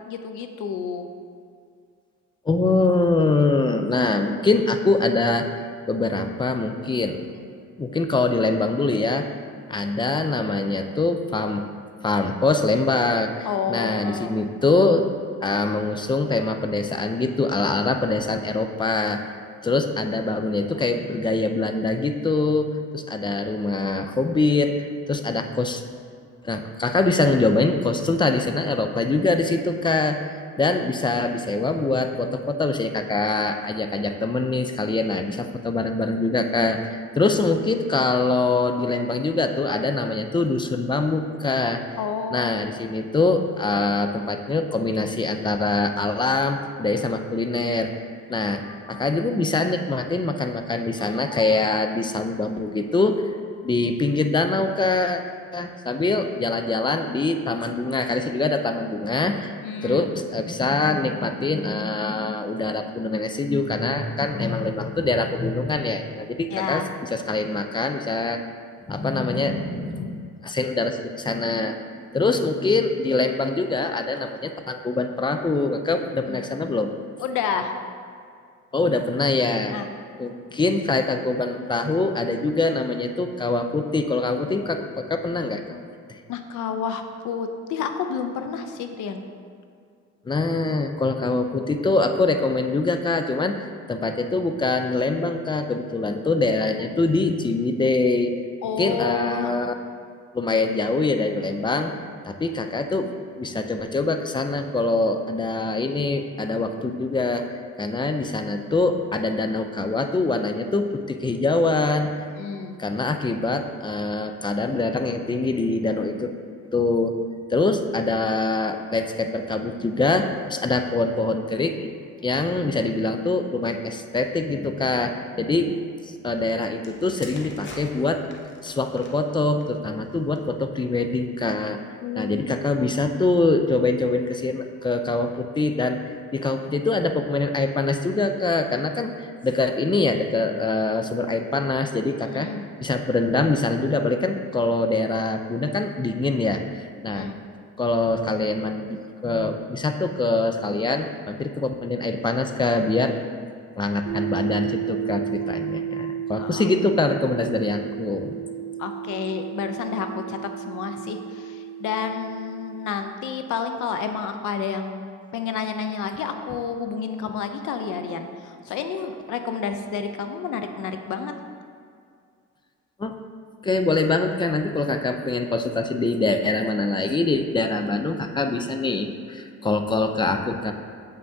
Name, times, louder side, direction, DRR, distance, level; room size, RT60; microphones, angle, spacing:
voice 1, 0.1-1.1 7.3-7.5 13.4-14.3 42.0-42.7 59.6-60.1 66.5-66.9 76.3-76.8 77.2-77.7 79.7-79.9 86.3-89.2 96.8-97.0 98.6-99.7 112.3-112.8 132.0-132.9 142.2-142.7 147.0-147.4 156.4-156.7 158.8-165.0 165.3-171.3, left 6 dB, 80° left, 7 dB, 0.6 m, -30 dB
voice 2, 2.5-7.2 7.8-9.3 9.7-11.7 12.0-15.1 15.4-19.3 19.6-22.7 22.9-24.8 25.1-25.8 26.4-30.3 30.6-42.0 42.3-53.4 53.6-55.2 55.5-59.5 59.8-66.8 67.1-68.4 68.9-71.7 72.1-76.9 78.7-79.8 80.2-85.8 86.1-86.2 90.3-93.6 93.9-98.3 98.8-99.7 100.3-101.9 102.2-103.1 103.4-107.5 107.8-112.1 112.8-116.3 116.7-117.2 117.5-121.7 122.2-125.8 126.0-128.3 128.6-131.8 132.2-142.5 142.8-147.3 147.8-153.2 153.8-158.3 173.0-173.2 173.6-180.7, left 3 dB, 15° left, 7 dB, 0.4 m, -24 dB
sound 1, 126.8-130.6 131.4-131.7, left 2 dB, 40° left, 0.8 m, -45 dB
sound 2, 154.1-162.9, right 10 dB, 80° right, 0.7 m, -32 dB
7.5 x 5.7 x 2.7 m, 2.2 s
cardioid pair, 90°, 30 cm